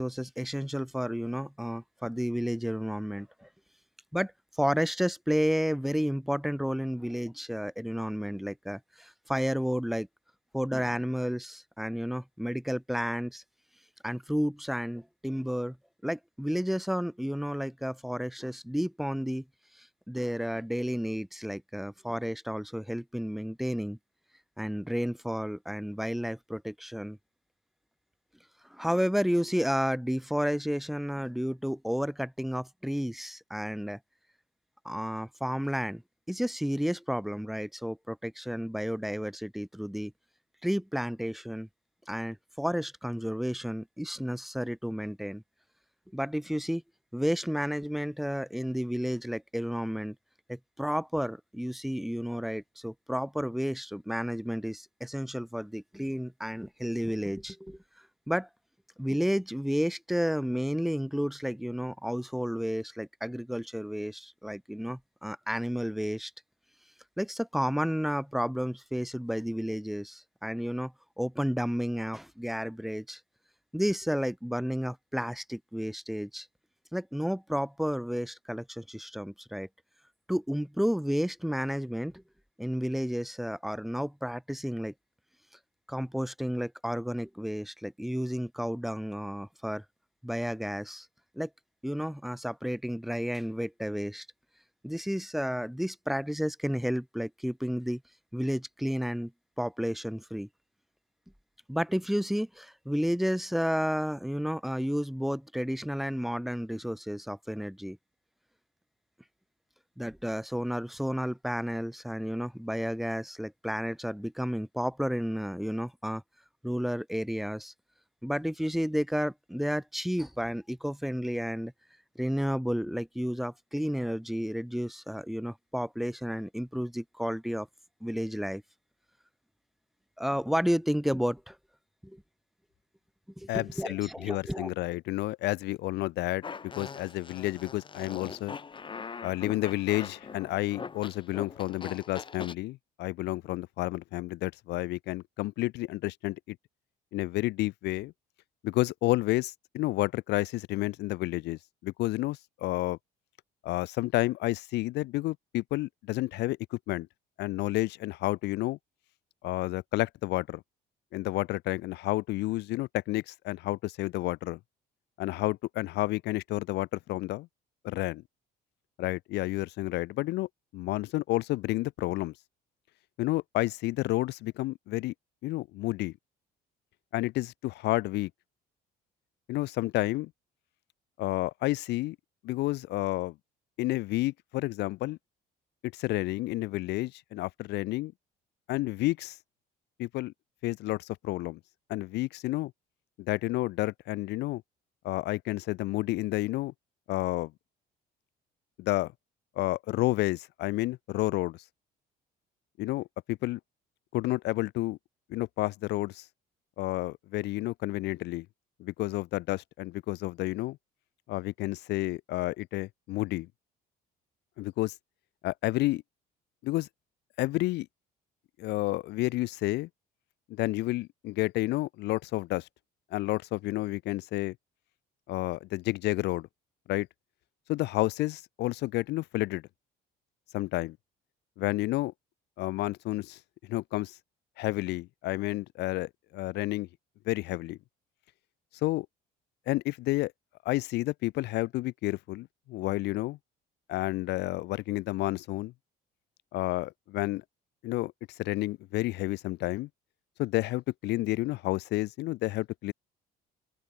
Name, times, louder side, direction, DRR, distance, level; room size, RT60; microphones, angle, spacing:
voice 1, 0.0-3.5 4.1-4.3 4.6-10.1 10.5-13.4 14.0-15.8 16.0-19.4 19.8-24.0 24.6-27.2 28.7-34.0 34.8-36.0 36.3-40.1 40.6-41.7 42.1-45.4 46.1-46.8 47.1-50.2 50.5-57.8 58.3-58.5 59.0-66.3 67.2-73.2 73.7-76.5 76.9-79.7 80.3-82.2 82.6-84.9 85.9-89.8 90.2-91.1 91.4-91.5 91.8-94.3 94.8-98.0 98.3-99.3 99.6-100.5 101.7-108.0 110.0-116.2 116.6-117.7 118.2-121.7 122.2-127.7 128.0-128.6 130.2-131.6 132.0-132.2 133.4-134.7, equal, ahead, 2.2 m, -31 dB
voice 2, 133.5-136.4 136.8-138.6 139.2-146.6 147.1-148.1 148.6-153.0 153.6-157.1 157.4-158.8 159.4-160.6 161.1-164.6 165.2-167.5 167.8-168.2 169.0-172.3 173.2-175.1 175.4-176.1 177.1-178.3 179.5-180.3 181.2-182.2 182.4-183.3 183.8-185.2 185.8-188.1 188.7-189.4 190.0-190.3 190.6-191.6 191.9-192.7 193.2-194.6 195.0-196.7 197.1-197.5 198.8-199.1 199.6-201.6 202.8-203.6 204.1-205.0 205.3-206.2 206.8-208.5 208.8-210.8 211.3-213.5 214.6-214.9 215.4-216.0 216.6-216.9 217.4-217.9 218.6-219.9 220.5-222.7 223.1-224.5 225.3-226.5 226.9-227.1 227.7-229.6 230.5-231.0 231.6-232.1 232.6-233.4 233.7-234.1 234.6-236.9 237.3-237.8 238.8-239.1 239.7-240.3 240.6-243.4 243.9-245.7 246.5-247.4 247.8-248.1 248.4-249.9 250.4-252.9, left 18 dB, 80° left, 2.5 m, -30 dB
Fart, 136.4-142.5, left 5 dB, 30° left, 1.8 m, -42 dB
open air
cardioid pair, 110°, 17 cm